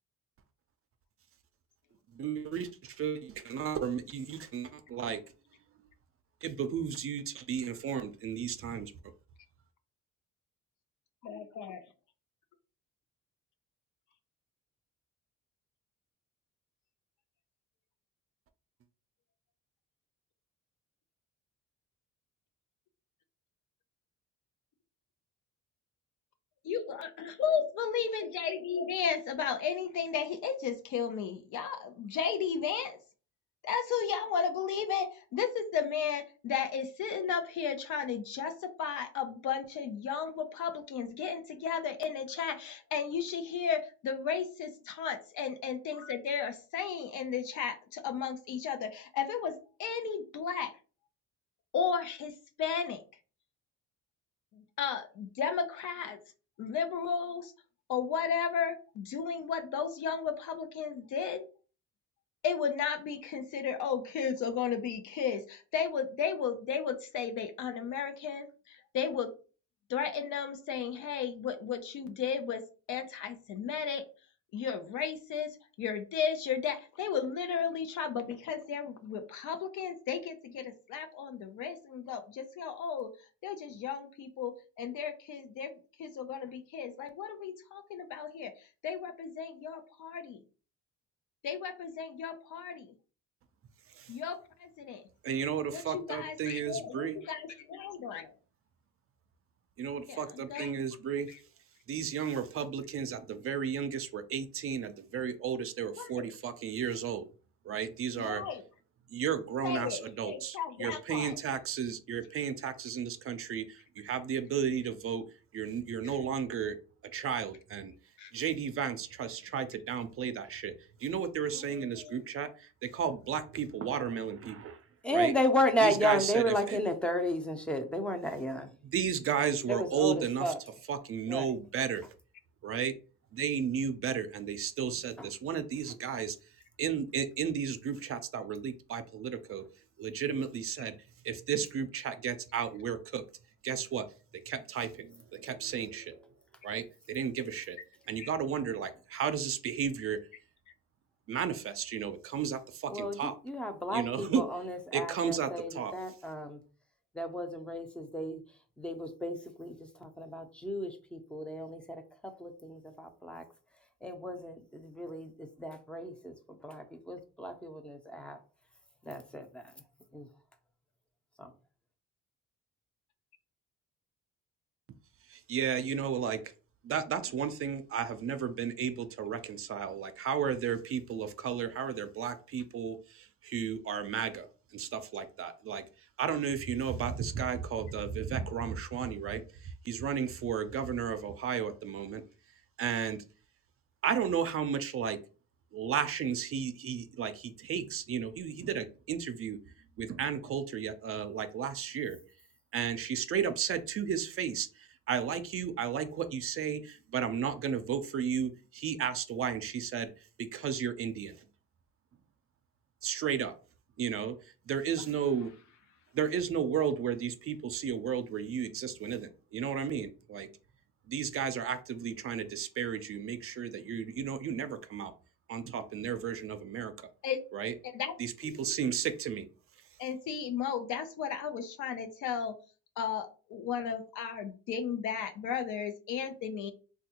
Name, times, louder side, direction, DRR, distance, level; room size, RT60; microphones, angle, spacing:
voice 1, 2.1-5.2 6.4-8.9 94.0-94.1 95.2-97.2 99.8-101.3 101.9-107.3 107.6-108.4 109.1-115.3 115.5-116.8 117.1-117.9 118.3-120.7 121.0-124.8 125.1-125.3 125.8-126.8 128.8-130.5 130.9-132.0 132.6-132.9 133.3-136.4 136.8-139.6 140.0-140.9 141.2-143.2 143.6-144.1 144.5-146.3 146.6-147.8 148.1-150.2 151.3-153.4 153.9-154.4 154.9-155.9 175.3-176.4 176.8-184.5 184.7-185.8 186.2-192.2 192.8-193.2 194.0-195.2 195.7-199.6 200.0-202.2 202.7-210.1 210.4-211.4 213.0-213.5 214.0-214.4 214.7-215.5 216.1-220.5 221.1-225.1 225.5-226.9 227.5-227.7 228.2-229.5, right 8 dB, 50° right, 10 dB, 0.4 m, -33 dB
voice 2, 11.2-11.8 26.6-33.0 33.6-50.7 51.7-52.3 52.6-53.0 54.5-56.2 56.6-57.5 57.9-61.4 62.4-69.3 69.9-74.0 74.5-75.5 75.8-83.1 83.4-88.5 88.8-90.4 91.4-92.9 94.1-95.0 95.7-98.3 100.1-100.7 101.3-101.4 106.0-106.3 108.2-108.6 109.6-111.4 118.2-118.3 121.5-122.2 148.2-148.3 227.2-227.4 227.9-228.1 228.4-228.6 230.0-232.6 233.0-236.7, left 7 dB, 80° left, 7 dB, 0.6 m, -34 dB
voice 3, 125.0-128.7 129.7-130.5 131.3-131.5 152.9-153.2 153.5-156.6 157.2-158.4 158.8-159.7 160.0-163.4 164.0-166.3 166.6-168.4 169.1-169.6 170.1-170.3, equal, 5° left, 7 dB, 0.5 m, -33 dB
3.4 x 2.3 x 2.8 m, 0.36 s
cardioid pair, 90°, 30 cm